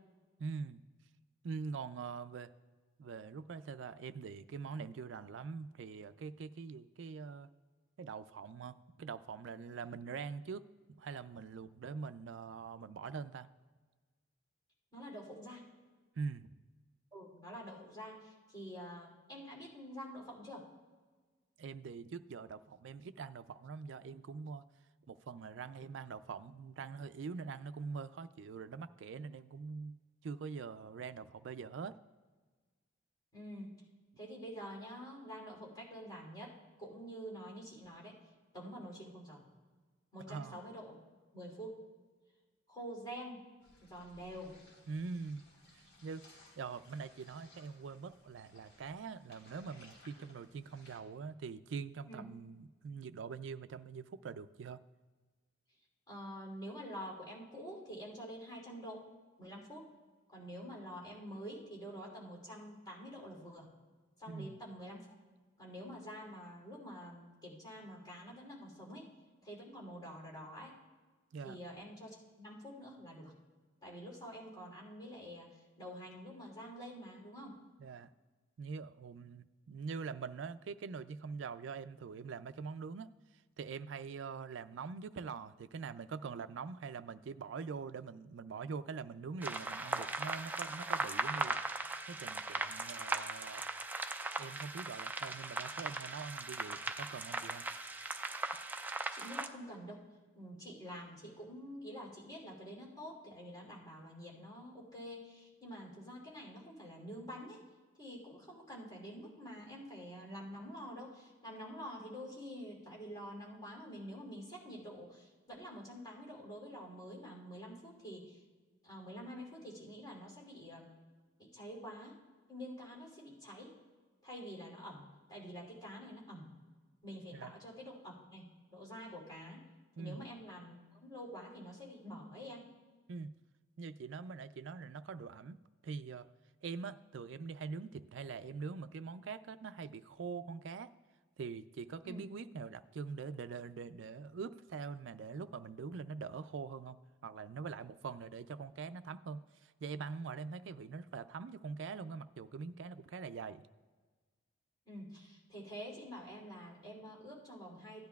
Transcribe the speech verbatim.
Ừm, ừm, còn, ờ, về về lúc đó, sao ta, em thì cái món này em chưa rành lắm, thì, ờ, cái cái cái gì, cái, ơ, cái đậu phộng hả? Cái đậu phộng là là mình rang trước hay là mình luộc để mình, ờ, mình bỏ lên ta? Nó là đậu phộng rang. Ừm. Ừ, nó là đậu phộng rang. Thì, ờ, em đã biết rang đậu phộng chưa? Em thì trước giờ đậu phộng em ít ăn đậu phộng lắm, do em cũng, ơ, một phần là răng em ăn đậu phộng răng nó hơi yếu nên ăn nó cũng hơi khó chịu, rồi nó mắc kẽ nên em cũng chưa có giờ rang đậu phộng bao giờ hết. Ừm, thế thì bây giờ nhá, rang đậu phộng cách đơn giản nhất cũng như nói như chị nói đấy, tấm vào nồi chiên không dầu, một trăm sáu Ờ. mươi độ mười phút, khô ren, giòn đều. Ừm, như rồi mới nãy chị nói cái em quên mất là là cá á, là nếu mà mình chiên trong nồi chiên không dầu á, thì chiên trong Ừm. tầm, nhiệt độ bao nhiêu và trong bao nhiêu phút là được chị ha? Ờ, nếu mà lò của em cũ thì em cho lên hai trăm độ, mười lăm phút. Còn nếu mà lò em mới thì đâu đó tầm một trăm tám mươi độ là vừa, xong đến Ừm. tầm mười lăm phút. Còn nếu mà da mà lúc mà kiểm tra mà cá nó vẫn là còn sống ấy, thấy vẫn còn màu đỏ, đỏ đỏ ấy, thì, Dạ. ờ, em cho thêm năm phút nữa là được. Tại vì lúc sau em còn ăn với lại, à, đậu hành lúc mà rang lên mà, đúng không? Dạ, như, ừm, như là mình á, cái cái nồi chiên không dầu do em thường em làm mấy cái món nướng á, thì em hay, ơ, làm nóng trước cái lò, thì cái này mình có cần làm nóng hay là mình chỉ bỏ vô để mình mình bỏ vô cái là mình nướng liền là mình ăn được, nó nó có nó có bị giống như là cái tình trạng, ờ, em không biết gọi là sao nhưng mà đa số em hay nấu ăn kiểu vậy, có cần không chị ha? Chị nghĩ là không cần đâu. Ừm, chị làm chị cũng ý là chị biết là cái đấy nó tốt, tại vì nó đảm bảo là nhiệt nó ok. Nhưng mà thực ra cái này nó không phải là nướng bánh ấy, thì cũng không cần phải đến mức mà em phải à, làm nóng lò đâu. Làm nóng lò thì đôi khi tại vì lò nóng quá mà mình nếu mà mình xét nhiệt độ vẫn là một trăm tám mươi độ đối với lò mới mà mười lăm phút thì uh, mười lăm hai mươi phút thì chị nghĩ là nó sẽ bị ờ, bị cháy quá. Cái miếng cá nó sẽ bị cháy thay vì là nó ẩm. Tại vì là cái cá này nó ẩm, mình phải Dạ. tạo cho cái độ ẩm này, độ dai của cá, thì nếu mà Ừm. em làm nướng lâu quá thì nó sẽ bị bở ấy em. Ừm, như chị nói mới nãy chị nói là nó có độ ẩm, thì, ờ, em á, thường em đi hay nướng thịt hay là em nướng mà cái món khác á, nó hay bị khô con cá, thì chị có cái bí Ừ. quyết nào đặc trưng để để để để để ướp sao mà để lúc mà mình nướng lên nó đỡ khô hơn hông? Hoặc là nó với lại một phần là để cho con cá nó thấm hơn. Vậy em ăn ở ngoài đây em thấy cái vị nó rất là thấm cho con cá luôn á, mặc dù cái miếng cá nó cũng khá là dày. Ừ. Thế thế chị bảo em là em ờ, ướp trong vòng hai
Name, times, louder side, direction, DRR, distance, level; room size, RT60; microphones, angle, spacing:
voice 1, 0.4-0.8 1.4-2.5 3.0-7.5 8.0-13.5 16.2-16.5 21.6-24.6 25.1-32.0 40.3-40.6 44.9-46.2 46.6-54.8 64.3-64.6 71.3-71.6 77.8-78.1 78.6-83.1 83.6-91.6 92.1-93.6 94.4-97.7 127.3-127.5 130.0-130.3 133.1-133.3 133.8-136.3 136.6-140.9 141.4-153.6, right 5 dB, 75° right, 13 dB, 0.4 m, -44 dB
voice 2, 14.9-15.7 17.1-20.7 33.3-33.9 34.2-38.2 38.5-39.4 40.1-41.0 41.3-41.9 42.7-43.5 43.8-44.6 52.1-52.2 56.1-59.1 59.4-59.9 60.3-63.7 64.2-65.1 65.6-69.1 69.4-70.7 71.4-73.3 73.8-77.6 99.1-107.6 108.0-118.4 118.8-120.9 121.4-122.2 122.5-123.8 124.2-126.5 127.0-129.6 130.0-132.6 142.0-142.2 154.9-158.1, equal, 20° left, -3 dB, 2.9 m, -48 dB
sound 1, 43.6-51.0, left 2 dB, 60° left, 1.7 m, -62 dB
sound 2, 89.4-99.5, right 2 dB, 10° right, 0.4 m, -39 dB
16.0 x 10.5 x 2.3 m, 1.4 s
head